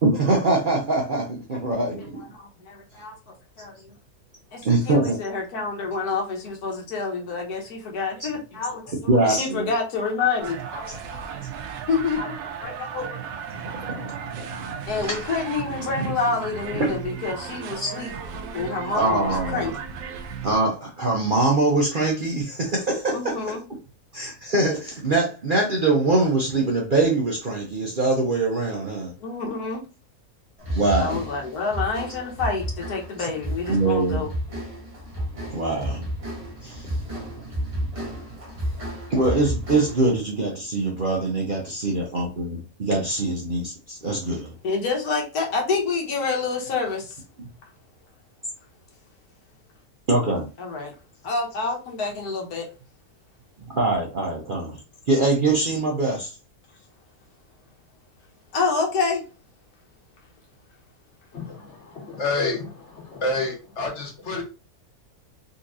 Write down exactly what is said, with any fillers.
Right. And she clearly said her calendar went off and she was supposed to tell me, but I guess she forgot to. Yeah. She forgot to remind me. And we couldn't even bring Lolly to meet her because she was asleep and her mama um, was cranky. Uh, her mama was cranky? Mm-hmm. not, not that the woman was sleeping, the baby was cranky. It's the other way around, huh? Mm-hmm. Wow. I was like, well, I ain't gonna fight to take the baby. We just won't go. Wow. Well, it's it's good that you got to see your brother and they got to see their uncle. You got to see his nieces. That's good. And just like that, I think we can give her a little service. Okay. All right. I'll I'll come back in a little bit. All right, all right, come on. Get, hey, give Sheen my best. Oh, okay. Hey, hey, I just put it.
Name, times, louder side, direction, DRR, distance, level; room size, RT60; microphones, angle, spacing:
voice 1, 0.0-2.2 4.6-5.2 8.2-8.3 9.1-9.7 13.6-15.2 16.0-16.1 16.8-16.9 17.8-17.9 18.9-19.8 20.4-23.6 24.1-29.1 30.7-31.2 33.7-34.3 35.2-36.1 36.4-37.9 39.1-44.5 50.1-50.5 53.7-54.8 55.1-56.4, right 2 dB, 50° right, 0 dB, 0.6 m, -23 dB
voice 2, 2.3-3.9 4.5-11.4 11.9-13.2 14.9-18.1 18.5-19.7 23.1-23.6 29.2-29.8 31.0-34.3 44.6-47.2 50.6-50.9 51.2-52.7 58.5-59.2, left 4 dB, 80° left, 1 dB, 1.5 m, -28 dB
Fires - Toros, 10.4-20.6, right 7 dB, 80° right, 1.1 m, -35 dB
sound 1, 30.6-40.2, equal, 25° right, 0.9 m, -32 dB
voice 3, 61.3-64.4, left 3 dB, 50° left, 1 dB, 1.2 m, -29 dB
4.0 x 2.8 x 2.5 m, 0.32 s
omnidirectional pair, 1.6 m